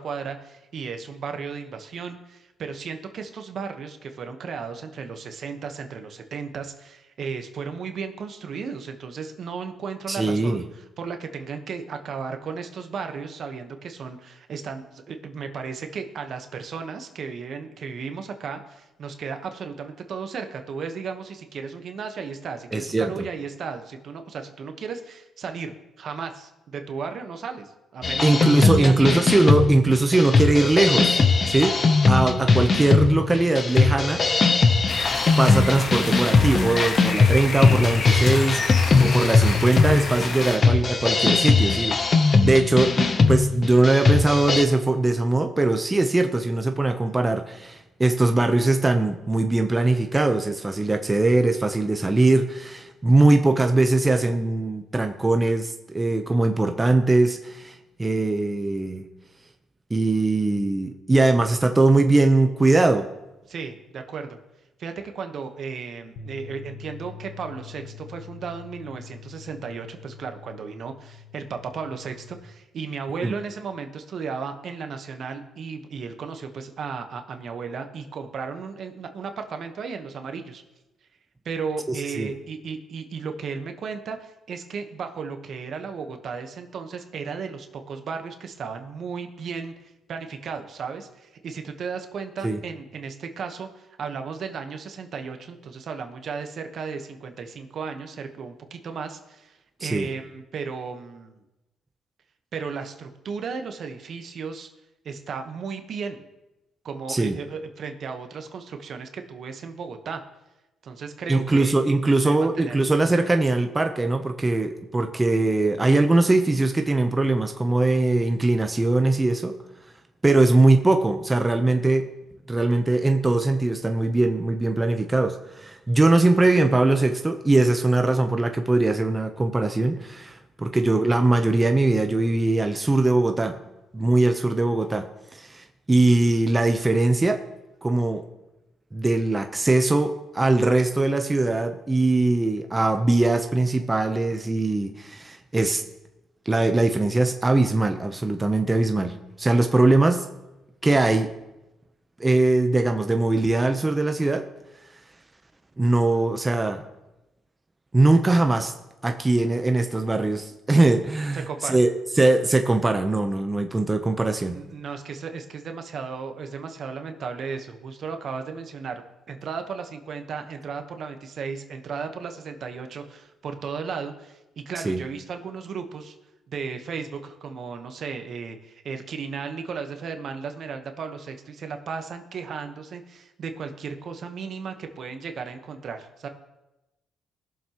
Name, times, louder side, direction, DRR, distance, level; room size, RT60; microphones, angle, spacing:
voice 1, 0.0-29.2 63.5-64.4 64.8-80.6 81.4-101.4 102.5-104.7 105.0-106.2 106.8-110.2 110.8-111.7 112.1-112.8 161.3-161.8 164.5-176.1 176.5-186.3, right 5 dB, 60° right, 6 dB, 1.2 m, -35 dB
voice 2, 10.1-10.6 22.7-23.2 28.2-31.2 31.5-31.8 32.1-34.2 35.1-42.0 42.4-59.0 59.9-63.1 73.2-73.3 82.2-82.3 92.4-92.6 99.8-100.1 107.1-107.4 111.3-119.5 120.2-122.1 122.5-133.6 133.9-137.4 137.8-138.2 138.9-145.8 146.5-150.2 150.8-151.3 152.2-154.4 155.8-156.8 157.9-158.7 159.0-164.6 174.9-175.0, right 2 dB, 20° right, 5 dB, 0.8 m, -21 dB
sound 1, 28.0-44.6, left 4 dB, 40° left, 0.8 m, -20 dB
sound 2, 34.9-40.6, left 3 dB, 55° left, 1.3 m, -30 dB
sound 3, 66.2-72.4, left 7 dB, 75° left, 1.1 m, -44 dB
19.5 x 7.1 x 3.0 m, 0.99 s
cardioid pair, 90°, 0 cm